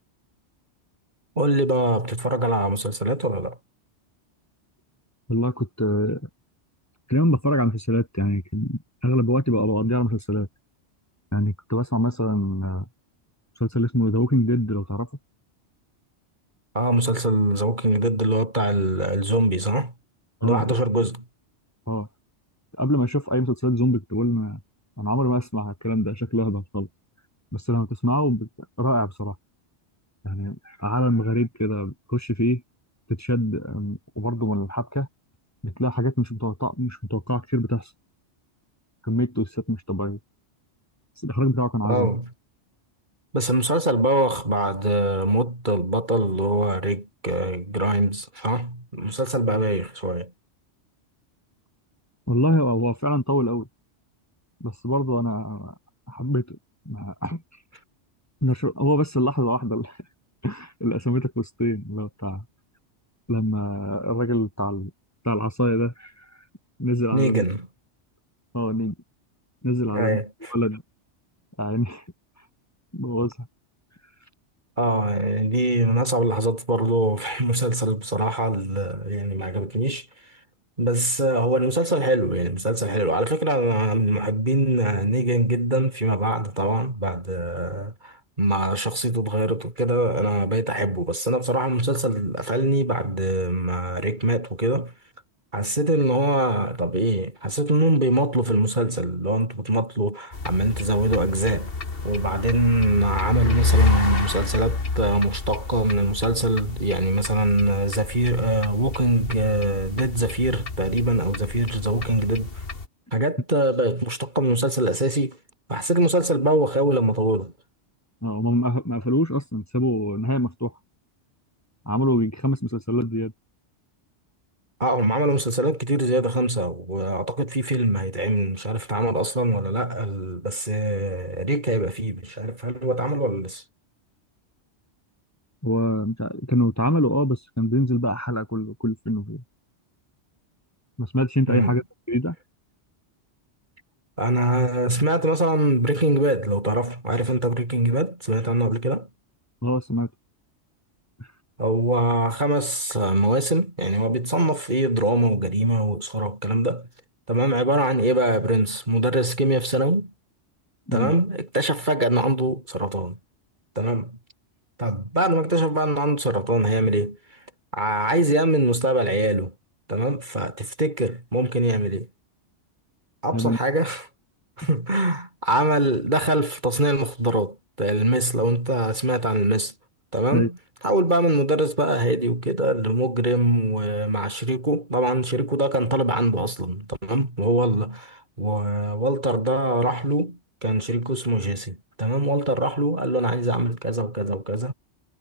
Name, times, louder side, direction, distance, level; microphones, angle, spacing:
voice 1, 1.4-3.6 16.7-19.9 20.4-21.2 41.9-42.3 43.3-50.3 67.1-67.7 69.9-70.5 74.8-80.1 80.8-94.9 95.5-101.7 102.0-112.6 113.1-115.4 115.7-117.5 124.8-133.6 141.5-141.8 144.2-149.1 151.6-156.9 157.3-160.1 160.9-163.2 163.8-164.2 164.8-167.2 167.7-169.5 169.9-172.1 173.2-174.1 174.6-179.7 180.1-180.6 180.8-194.7, right 1 dB, 40° right, 4.6 m, -23 dB
voice 2, 5.3-6.2 7.1-10.5 11.3-12.8 13.6-15.1 20.4-20.7 21.9-22.1 22.8-24.6 25.0-26.9 27.5-28.5 28.8-29.3 30.2-32.6 33.2-35.1 35.6-37.9 39.0-40.2 41.2-42.1 52.3-53.7 54.6-55.7 56.1-56.6 56.9-57.4 58.4-60.0 60.4-62.4 63.3-64.9 65.2-66.1 66.8-67.4 68.5-68.9 69.6-70.2 70.5-70.8 71.6-72.0 72.9-73.3 118.2-120.7 121.9-123.3 135.6-139.4 141.0-141.8 142.1-142.4 149.6-150.1 160.9-161.1 173.3-173.6 180.3-180.5, equal, 15° left, 4.0 m, -24 dB
sound 1, 100.3-112.9, left 3 dB, 55° left, 2.4 m, -28 dB
omnidirectional pair, 1.2 m